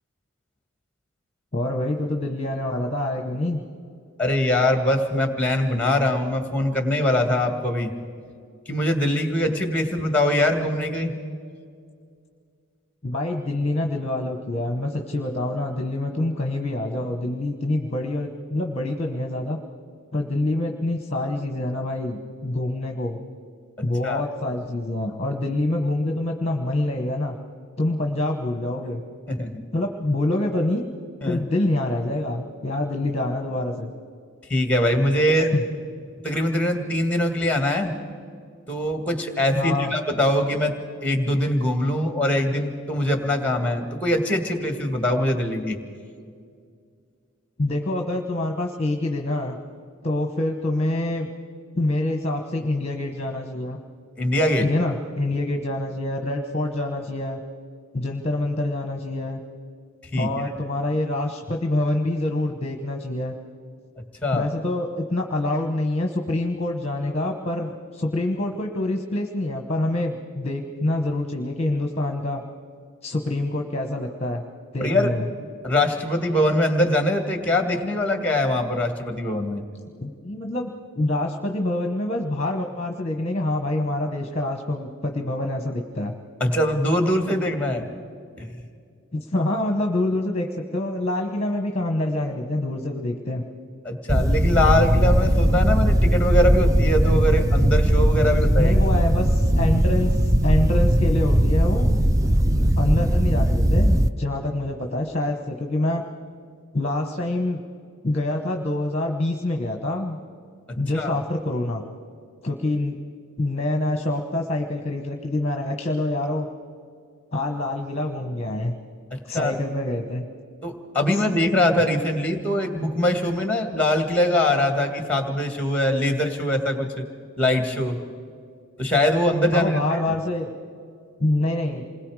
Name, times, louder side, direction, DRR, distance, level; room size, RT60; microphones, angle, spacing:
voice 1, 1.5-3.6 13.0-19.6 20.1-23.2 23.8-27.4 27.8-29.0 29.7-30.9 31.2-33.9 35.3-35.6 39.6-39.9 47.6-49.6 50.0-51.3 51.7-53.8 54.6-57.4 57.9-59.4 60.2-63.4 64.3-72.4 73.0-74.4 74.7-75.3 80.0-86.1 89.1-93.4 98.6-101.9 102.8-106.0 106.7-107.6 108.0-110.2 110.8-111.8 112.4-113.0 113.4-116.5 117.3-118.7 119.2-120.2 129.5-130.5 131.2-131.8, left 1 dB, 30° left, 4 dB, 1.1 m, -26 dB
voice 2, 4.2-7.9 8.7-11.1 24.0-24.2 29.3-29.6 31.2-31.4 34.5-35.5 36.2-37.9 38.7-45.8 54.2-54.7 60.1-60.3 64.2-64.5 74.8-75.1 75.6-79.6 86.4-87.8 88.4-88.5 93.8-98.7 110.7-111.2 119.1-119.5 120.6-127.0 127.4-128.0 128.8-130.0, left 1 dB, 5° left, 5 dB, 1.9 m, -22 dB
sound 1, 94.1-104.1, equal, 15° right, 0.4 m, -19 dB
27.5 x 21.0 x 4.9 m, 2.2 s
head